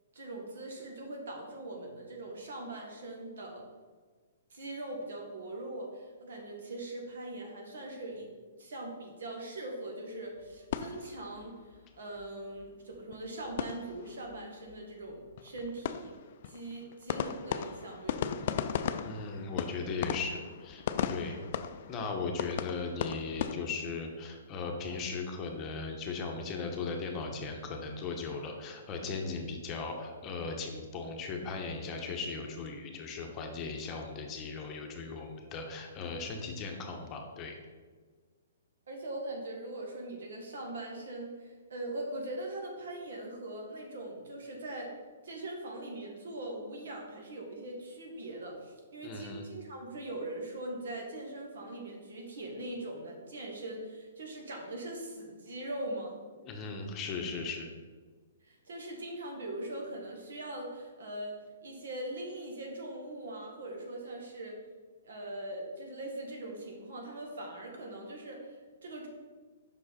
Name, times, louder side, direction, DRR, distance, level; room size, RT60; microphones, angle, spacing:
voice 1, 0.1-3.7 4.5-8.3 8.6-16.1 16.5-18.5 38.9-44.9 45.2-56.2 58.4-64.6 65.0-69.1, right 1 dB, 70° right, 1 dB, 1.6 m, -41 dB
sound 1, 10.4-11.8 12.2-12.3 12.6-12.7 12.9-14.4 14.7-14.8 15.0-23.5, left 8 dB, 55° left, 0.3 m, -37 dB
voice 2, 19.0-21.4 21.9-37.5 49.0-49.5 56.4-57.7, left 4 dB, 30° left, 2 dB, 0.9 m, -37 dB
5.6 x 4.6 x 4.3 m, 1.4 s
hypercardioid pair, 135°, 0 cm